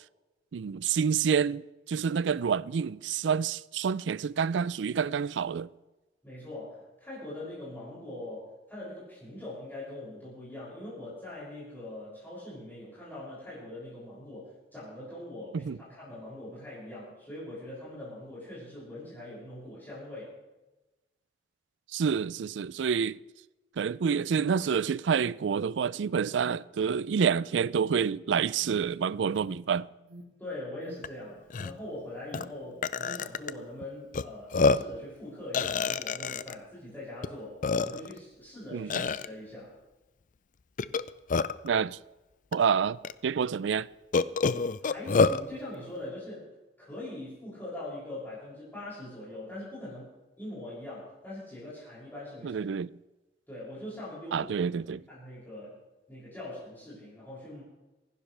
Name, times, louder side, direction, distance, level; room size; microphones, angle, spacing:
voice 1, 0.5-5.7 15.5-15.8 21.9-23.2 23.8-29.9 38.7-39.0 41.6-42.0 42.5-43.9 52.4-52.9 54.3-55.0, right 6 dB, 80° right, 0.4 m, -28 dB
voice 2, 6.2-20.3 30.4-39.8 44.8-46.5 46.8-50.1 50.4-52.7 53.5-54.8 55.1-55.8 56.1-57.6, left 1 dB, 10° left, 6.8 m, -42 dB
Alarm, 26.3-33.4, right 1 dB, 65° right, 2.4 m, -51 dB
Burping eructation, 31.0-31.1 31.5-31.7 32.3-32.4 32.8-33.5 34.1-34.2 34.5-35.0 35.5-36.5 37.2-37.3 37.6-38.2 38.9-39.3 40.8-41.7 42.5-42.6 43.0-43.1 44.1-45.4, left 4 dB, 45° left, 0.5 m, -26 dB
26.0 x 12.0 x 3.4 m
head